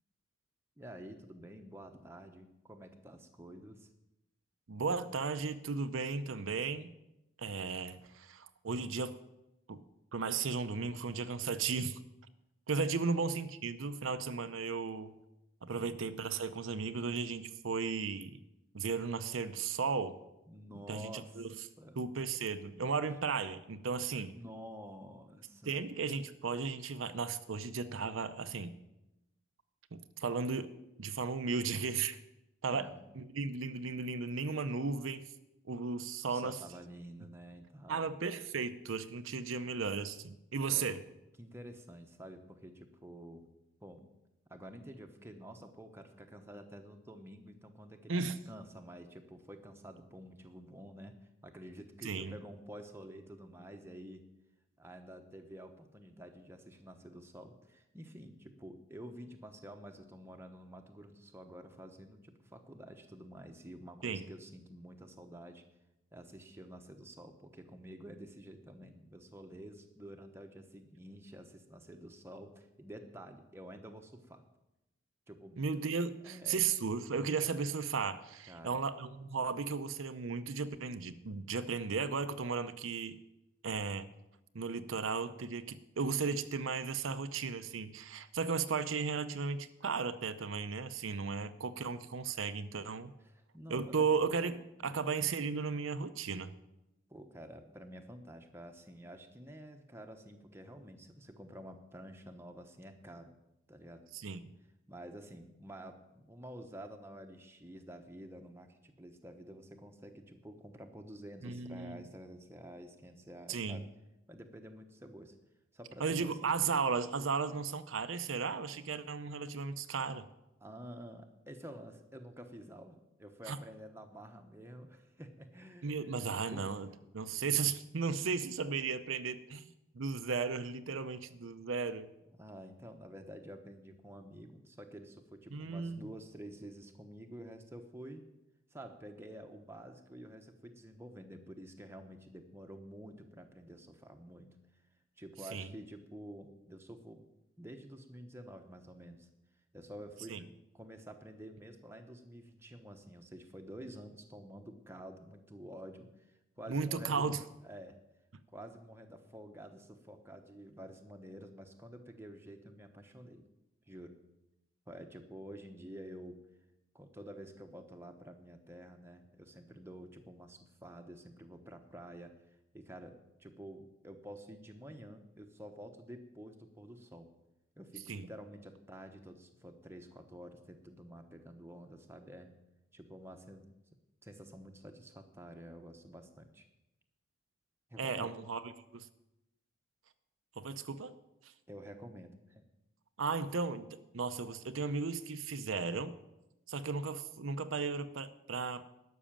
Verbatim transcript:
E aí, tudo bem? Boa tarde. Como é que tá as coisas? Boa tarde, tudo bem também? É, hoje o dia, por mais que seja um domingo, foi um dia cansativo. Cansativo no bom sentido. Final de semana eu aproveitei para sair com os amigos. Hoje a gente foi ver o nascer do sol. Então a gente acordou Nossa, super cedo. Eu moro em praia, então assim, nossa. sempre que a gente pode, a gente vai. Nossa, hoje o dia tava assim, falando de forma humilde aqui. Tava lindo, lindo, lindo, lindo. Nenhuma nuvem, o sol Só tava nasceu. lindo, né? E Tava tal. perfeito, acho que não tinha dia melhor assim. E Pô, você? que interessante, sabe? Porque, tipo, pô, agora eu entendi. Eu fiquei, nossa, pô, o cara fica cansado até no domingo, então quando é que ele descansa? Mas, tipo, foi cansado por um motivo bom, né? Acredito que você pegou um Sim. pós-rolê e tudo mais, e aí ainda teve a oportunidade de assistir o Nascer do Sol. Enfim, tipo, eu vim de Maceió, mas eu tô morando no Mato Grosso do Sul agora, fazendo, tipo, faculdade e tudo mais. E uma coisa que eu Sim. sinto muita saudade é assistir o nascer do sol, porque comigo é desse jeito também. Eu sou leso, durante até o dia seguinte, assisto o nascer do sol. E detalhe, eu ainda vou surfar. Tipo, Meu Deus, você é, surfa? Eu queria saber surfar. É um, la- cara, é um hobby que eu gostaria muito de aprender, de aprender. Agora que eu tô morando aqui é, no litoral, eu teria que, eu gostaria de ter mais essa rotina, assim. Só que é um esporte relativamente caro até também, né? Assim, não é qualquer um que consegue. Então, não, eu na tô, eu verdade. quero acabar inserindo na minha rotina. Pô, cara, pra mim é fantástico. Assim, acho que nem é caro assim, porque realmente, se você comprar uma prancha nova assim, é caro, tá ligado? Sim. Mas assim, uma, uma usada na O L X da vida, no Marketplace da vida, você consegue, tipo, comprar por duzentos reais, Hum, trezentos reais, quinhentos reais, sabe? sim. Vai depender muito do seu gosto. Só pra Mas ter eu digo, noção. as aulas, as aulas não são caras, será? Eu achei que eram relativamente caras. Ah, esse é o lance. Eu nunca fiz aula. Eu fui aprendendo na barra mesmo. Meu, mas, ah, Tipo, não, não sei se, eu- não sei se eu saberia aprender do zero, literalmente do zero. ah, então, na verdade eu aprendi com um amigo, só que ele só foi tipo umas duas, Hum, três vezes comigo e o resto eu fui, sabe, peguei o básico e o resto eu fui desenvolvendo. É por isso que realmente demorou muito para aprender a surfar, muito. Tipo, acho que sim, tipo, eu surfo desde dois mil e dezenove, mais ou menos. Eu só fui sim. começar a aprender mesmo lá em dois mil e vinte e um, assim, ou seja, foi dois anos tomando caldo, muito ódio, quase Muito caldo. morrendo, é, quase morrendo afogado, sufocado de várias maneiras, mas quando eu peguei o jeito eu me apaixonei, juro. É, tipo, hoje em dia eu, com- toda vez que eu volto lá pra minha terra, né, eu sempre dou, tipo, uma surfada, eu sempre vou pra praia, e cara, tipo, eu posso ir de manhã, eu só volto depois do pôr do sol. Eu fico Sim. literalmente à tarde, todo, for três, quatro horas dentro do mar pegando onda, sabe? É, tipo, uma sen- sensação muito satisfatória, eu gosto bastante. É, é um Recomendo. hobby que você... Opa, desculpa. Eu recomendo. Ah, então, ent- nossa, eu, gost- eu tenho amigos que fizeram, só que eu nunca, nunca parei pra, pra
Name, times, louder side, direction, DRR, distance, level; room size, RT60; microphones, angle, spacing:
voice 1, 0.8-3.9 20.5-21.5 21.8-22.0 24.3-25.7 32.7-33.0 36.3-38.1 40.7-41.0 41.4-43.5 43.8-44.0 44.5-48.1 48.5-54.2 54.8-65.6 66.1-74.4 75.3-75.6 76.2-76.6 78.5-78.8 79.4-79.5 93.2-94.1 94.8-95.0 97.1-103.3 103.7-104.0 104.9-113.9 114.3-115.4 115.7-116.5 120.6-126.7 132.3-138.3 138.7-144.8 145.2-147.2 147.6-149.3 149.7-157.4 157.6-158.0 158.5-163.4 163.9-164.2 164.9-166.4 166.9-172.3 172.7-177.3 177.8-182.5 182.9-183.7 184.2-186.7 187.9-188.3 191.7-192.6, equal, 10° right, 5 dB, 0.9 m, -50 dB
voice 2, 4.7-6.9 7.4-9.2 9.7-9.8 10.1-12.0 12.7-15.1 15.6-18.4 18.7-20.2 20.9-21.5 22.0-24.4 25.6-28.7 29.9-30.7 31.0-32.2 32.6-35.2 35.7-36.6 37.9-41.0 48.1-48.4 52.0-52.4 64.0-64.3 75.6-83.2 83.6-84.1 84.5-93.1 93.7-96.6 104.1-104.4 111.4-112.0 113.5-113.8 116.0-120.2 123.5-123.6 125.8-126.9 127.1-129.7 129.9-132.1 135.5-136.1 145.5-145.7 150.3-150.4 156.7-157.4 178.1-178.3 188.0-189.1 190.6-191.1 191.4-191.5 193.2-196.1 196.7-198.8, right 5 dB, 80° right, 10 dB, 0.6 m, -35 dB
12.5 x 6.3 x 8.8 m, 0.91 s
head